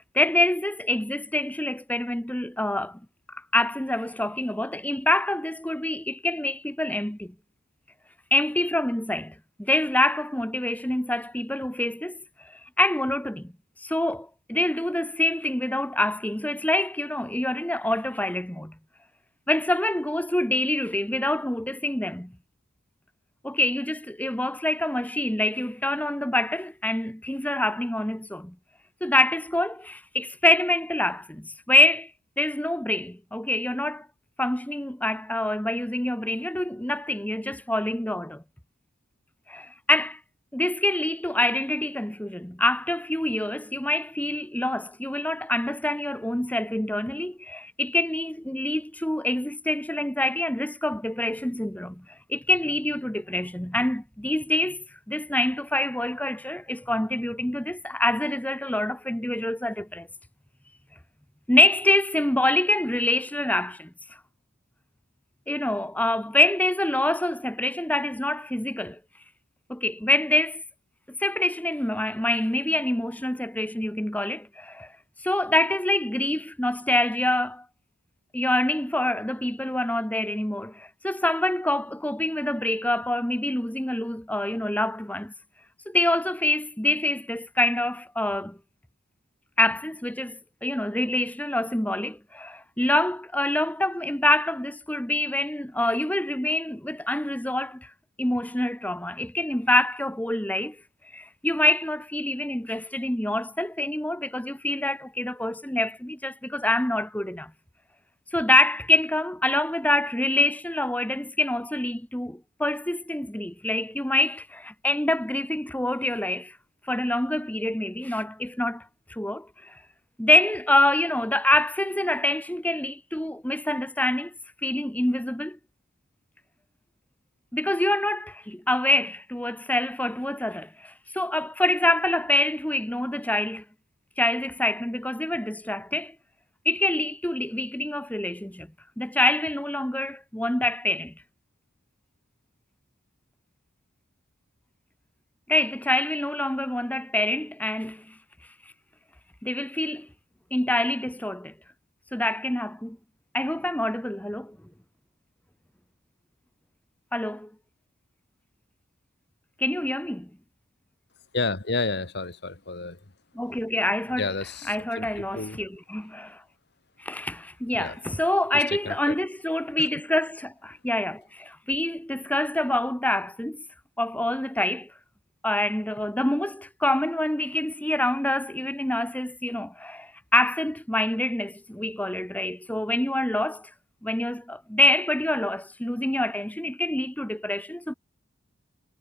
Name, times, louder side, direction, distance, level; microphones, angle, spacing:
voice 1, 0.0-3.0 3.3-7.3 8.3-13.5 13.8-18.7 19.5-22.3 23.4-28.5 29.0-32.1 32.4-34.1 34.4-38.4 39.5-40.2 40.5-60.1 61.5-63.9 65.5-69.0 69.7-70.6 71.2-74.9 75.2-77.6 78.3-85.3 85.9-88.6 89.6-97.9 98.2-100.8 101.1-107.5 108.3-116.5 116.9-118.8 119.1-119.7 120.2-124.3 124.6-125.6 127.5-133.6 134.2-136.1 136.6-138.7 139.0-141.1 145.5-148.1 149.4-150.1 150.5-151.5 152.1-153.0 153.3-154.6 157.1-157.5 159.6-160.3 163.3-164.2 164.7-166.4 167.0-173.6 174.0-174.9 175.4-183.7 184.0-187.9, left 1 dB, 10° left, 1.2 m, -26 dB
voice 2, 161.3-163.0 164.1-165.6 167.7-168.0 168.5-169.2 169.8-169.9, left 3 dB, 55° left, 1.5 m, -31 dB
head